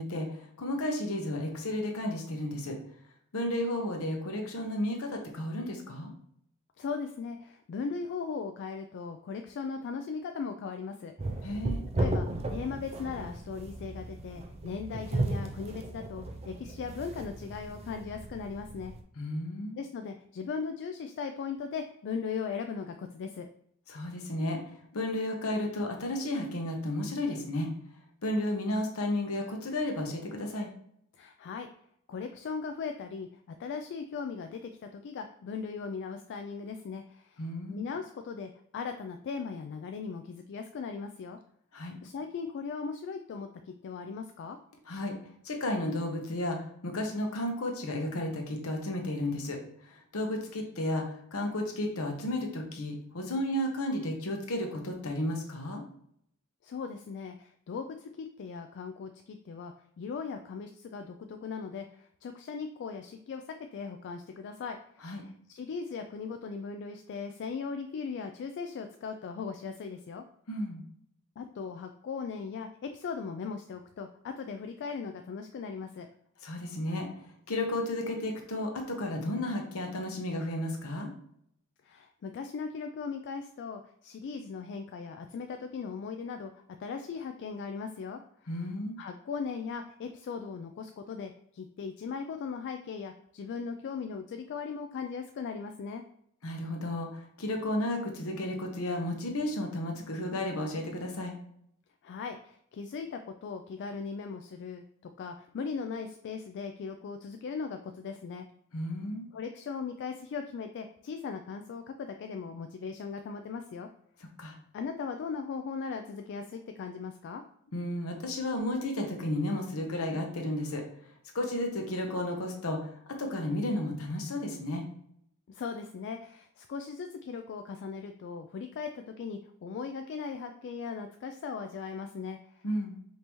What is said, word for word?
で、細かいシリーズは Excel で管理しているんです。分類方法でコレクションの見え方って変わるんですか？そうですね。分類方法を変えるとコレクションの楽しみ方も変わります。へえ。例えばテーマ別ならストーリー性が出て、年代順や国別だと歴史や文化の違いを感じやすくなりますね。うーん、ですので自分の重視したいポイントで分類を選ぶのがコツです。そうですね。分類を変えると新しい発見があって面白いですね。分類を見直すタイミングやコツがあれば教えてください。はい。コレクションが増えたり新しい興味が出てきた時が分類を見直すタイミングですね。うー見ん、直すことで新たなテーマや流れにも気づきやすくなりますよ。はい。最近これは面白いと思った切手はありますか？はい。世界の動物や昔の観光地が描かれた切手を集めているんです。動物切手や観光地切手を集めるとき、保存や管理で気をつけることってありますか？そうですね。動物切手や観光地切手は色や紙質が独特なので、直射日光や湿気を避けて保管してください。はい。シリーズや国ごとに分類して専用リフィルや中性子を使うと保護しやすいですよ。うん。あと発行年やエピソードもメモしておくと後で振り返るのが楽しくなります。そうですね。記録を続けていくと、後からどんな発見や楽しみが増えますか？昔の記録を見返すとシリーズの変化や集めた時の思い出など新しい発見がありますよ。うーん。発行年やエピソードを残すことで切手いちまいごとの背景や自分の興味の移り変わりも感じやすくなりますね。なるほど。記録を長く続けるコツやモチベーションを保つ工夫があれば教えてください。はい。気づいたことを気軽にメモするとか、無理のないスペースで記録を続けるのがコツですね。うーん。コレクションを見返す日を決めて小さな感想を書くだけでもモチベーションが保てますよ。そっか。あなたはどんな方法なら続けやすいって感じますか？うーん、私は思いついた時にメモするくらいが合ってるんです。少しずつ記録を残すと、後から見るのも楽しそうですね。そうですね。少しずつ記録を重ねると振り返った時に思いがけない発見や懐かしさを味わえますね。うん。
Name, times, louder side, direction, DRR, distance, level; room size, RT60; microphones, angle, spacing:
voice 1, 0.0-2.8 3.3-6.1 11.4-11.8 19.2-19.8 23.9-24.6 24.9-27.7 28.2-30.7 37.4-37.8 41.7-41.9 44.9-45.1 45.4-46.6 46.8-55.8 65.0-65.2 70.5-70.8 76.4-81.1 88.5-89.0 96.4-101.3 108.7-109.3 114.4-114.6 117.7-120.8 121.3-124.8 132.6-133.0, left 1 dB, 70° left, 2 dB, 0.9 m, -33 dB
voice 2, 6.8-11.5 12.0-18.9 19.8-23.5 31.1-31.7 32.1-33.3 33.6-41.4 42.0-44.6 56.6-70.2 71.4-76.1 81.8-88.7 89.0-96.0 102.0-108.4 109.3-113.9 114.7-117.4 125.5-132.6, left 5 dB, 55° left, 6 dB, 0.3 m, -38 dB
sound 1, 11.2-19.0, right 2 dB, 30° right, 0.5 m, -35 dB
5.2 x 2.8 x 3.0 m, 0.69 s
head